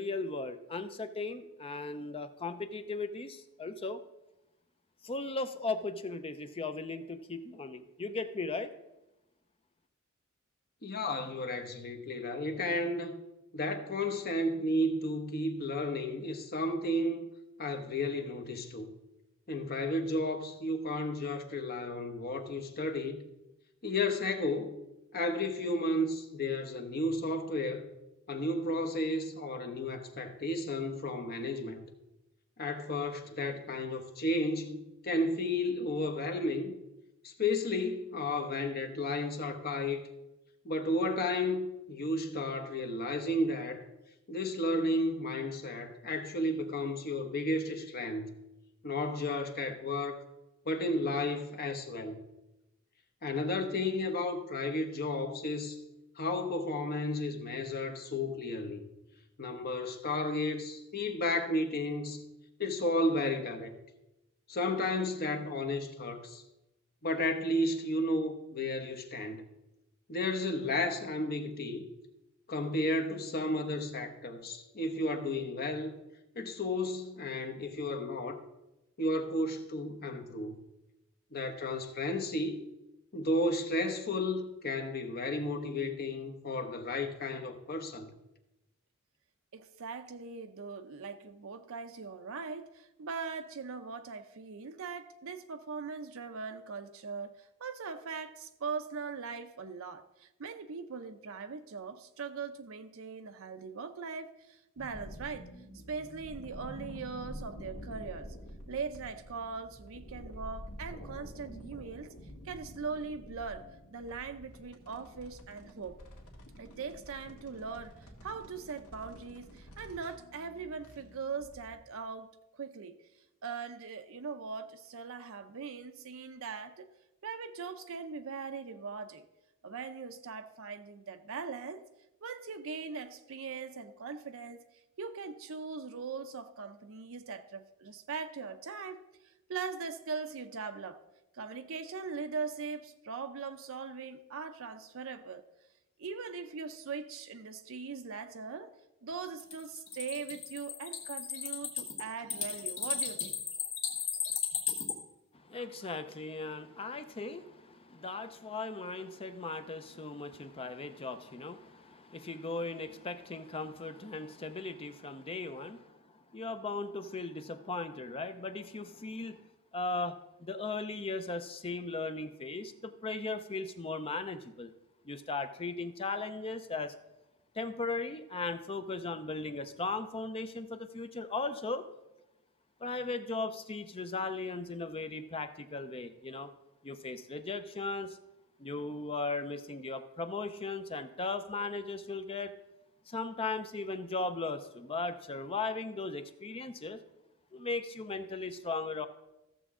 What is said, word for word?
real world, uncertain and uh, competitivities also full of opportunities if you are willing to keep learning. You get me right? Yeah, you are absolutely right. And that constant need to keep learning is something I've really noticed too. In private jobs, you can't just rely on what you studied years ago. Every few months, there's a new software, a new process, or a new expectation from management. At first, that kind of change can feel overwhelming, especially uh, when deadlines are tight. But over time, you start realizing that this learning mindset actually becomes your biggest strength, not just at work, but in life as well. Another thing about private jobs is how performance is measured so clearly. Numbers, targets, feedback meetings, it's all very direct. Sometimes that honest hurts, but at least you know where you stand. There's a less ambiguity compared to some other sectors. If you are doing well, it shows, and if you are not, you are pushed to improve. That transparency, though stressful, can be very motivating for the right kind of person. Exactly, though, like you both guys, you're right. But you know what? I feel that this performance driven culture also affects personal life a lot. Many people in private jobs struggle to maintain a healthy work life balance, right? Especially in the early years of their careers. Late night calls, weekend work, and constant emails can slowly blur the line between office and home. It takes time to learn how to set boundaries, and not everyone figures that out quickly. And uh, you know what? Still, I have been seeing that private jobs can be very rewarding when you start finding that balance. Once you gain experience and confidence, you can choose roles of companies that ref- respect your time plus the skills you develop. Communication, leaderships, problem solving are transferable. Even if you switch industries later, those skills stay with you and continue to add value. What do you think? Exactly, and I think that's why mindset matters so much in private jobs, you know. If you go in expecting comfort and stability from day one, you are bound to feel disappointed, right? But if you feel uh, the early years as same learning phase, the pressure feels more manageable. You start treating challenges as temporary and focus on building a strong foundation for the future. Also, private jobs teach resilience in a very practical way. You know, you face rejections, you are missing your promotions, and tough managers will get sometimes even job loss too. But surviving those experiences makes you mentally stronger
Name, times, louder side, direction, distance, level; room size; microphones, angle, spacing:
voice 1, 0.0-4.0 5.0-8.7 155.3-169.4 169.7-174.7 175.0-176.9 177.6-181.9 182.8-186.5 186.8-188.2 188.6-192.5 193.1-197.0 197.5-199.1, left 3 dB, 25° left, 0.5 m, -37 dB
voice 2, 10.8-13.1 13.5-17.3 17.6-18.9 19.5-23.2 23.8-24.8 25.1-27.9 28.3-31.9 32.6-36.7 37.2-40.0 40.6-43.8 44.3-48.3 48.8-50.2 50.6-52.2 53.2-55.8 56.2-58.8 59.4-62.2 62.6-63.7 64.5-66.4 67.0-69.4 70.1-71.8 72.5-75.9 76.4-78.4 79.0-80.6 81.3-82.6 83.1-88.1, left 1 dB, 45° left, 1.0 m, -33 dB
voice 3, 89.5-97.3 97.6-105.5 105.9-108.3 108.7-112.1 112.4-113.6 113.9-116.0 116.6-122.3 122.6-123.0 123.4-126.9 127.2-129.3 129.6-131.8 132.2-134.6 135.0-139.0 139.5-141.0 141.3-145.4 146.0-148.7 149.0-153.3, right 5 dB, 70° right, 0.6 m, -41 dB
sound 1, 104.8-121.8, equal, 75° left, 1.8 m, -48 dB
sound 2, 149.4-154.9, left 7 dB, 60° left, 1.7 m, -35 dB
14.5 x 7.0 x 3.7 m
head